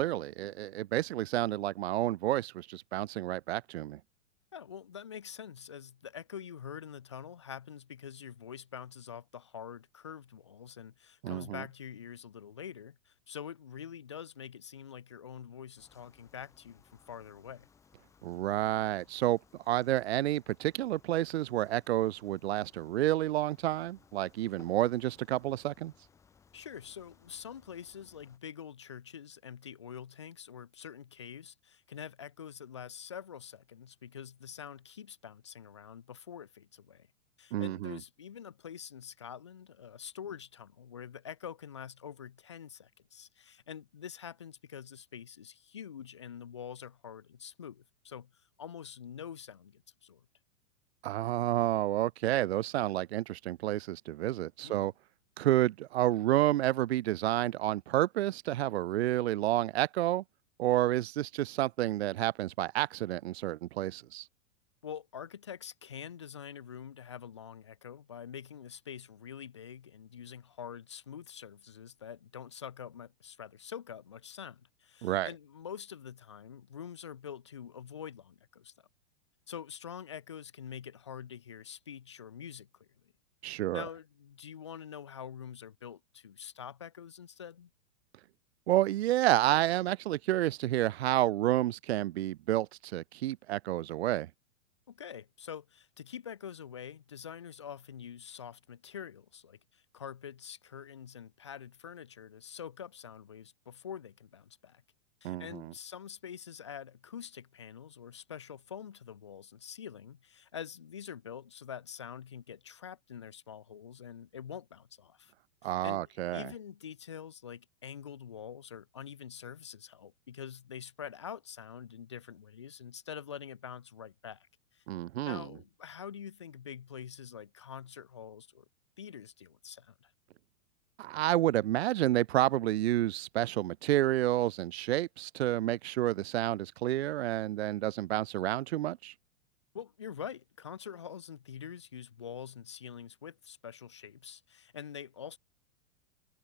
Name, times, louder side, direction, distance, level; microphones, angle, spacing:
voice 1, 0.0-4.0 11.2-11.6 18.2-19.4 19.7-25.9 37.5-38.0 51.0-54.9 55.4-60.2 60.6-64.2 75.0-75.3 83.4-83.8 88.7-94.3 105.2-105.7 115.6-116.5 124.9-125.4 131.0-139.1, right 15 dB, 50° right, 0.6 m, -30 dB
voice 2, 4.5-17.7 26.5-37.1 37.4-48.3 48.6-50.2 54.6-54.9 64.8-78.7 79.5-83.1 83.7-87.7 94.9-104.8 105.2-115.3 115.6-124.5 124.7-124.8 125.2-128.7 129.0-130.1 139.7-145.4, left 8 dB, 25° left, 0.4 m, -46 dB
sound 1, 15.8-28.4, left 6 dB, 5° left, 1.4 m, -64 dB
supercardioid pair, 175°, 40 cm